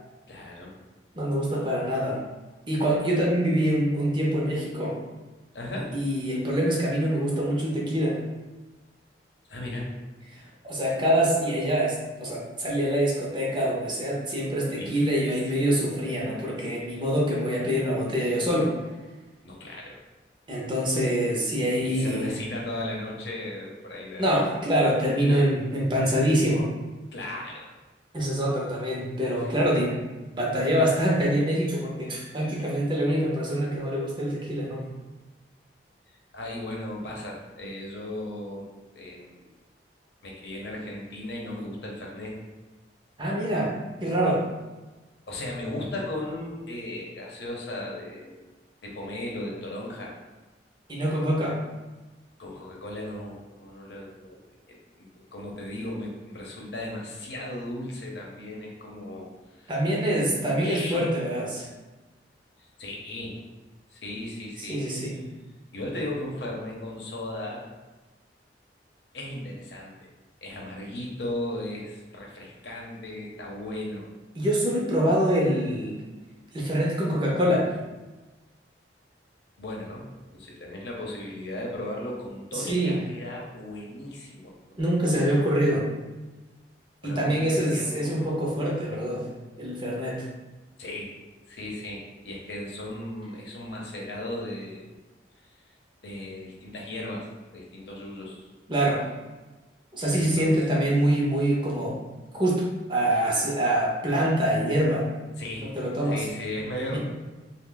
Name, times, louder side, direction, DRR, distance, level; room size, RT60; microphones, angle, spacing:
voice 1, 0.3-0.7 5.5-6.0 9.5-9.9 12.8-12.9 14.8-15.4 16.2-16.5 16.9-17.0 19.4-20.0 21.8-24.4 27.1-27.7 29.4-29.5 36.3-39.5 40.2-42.4 45.3-48.4 48.8-50.1 52.4-54.4 54.7-59.7 60.1-61.1 62.6-63.4 63.9-64.8 65.7-67.6 69.1-70.1 70.4-74.1 79.6-80.1 80.3-84.5 87.0-88.3 90.8-91.1 91.5-94.9 96.0-97.3 97.5-98.5 100.1-100.8 105.4-105.7 106.0-107.0, left 1 dB, 70° left, -2 dB, 0.8 m, -36 dB
voice 2, 1.1-2.2 2.7-5.0 5.9-8.2 10.3-18.7 20.5-22.3 24.2-26.7 28.1-29.9 30.3-34.9 43.2-43.8 44.0-44.5 50.9-51.6 59.7-61.7 64.6-65.2 74.3-76.0 76.5-77.7 82.5-83.0 84.8-85.8 87.0-89.3 89.6-90.3 98.7-99.1 99.9-102.0 102.3-105.1 105.6-106.2 106.9-107.0, equal, 25° right, -3 dB, 0.7 m, -25 dB
3.1 x 2.2 x 3.8 m, 1.2 s
head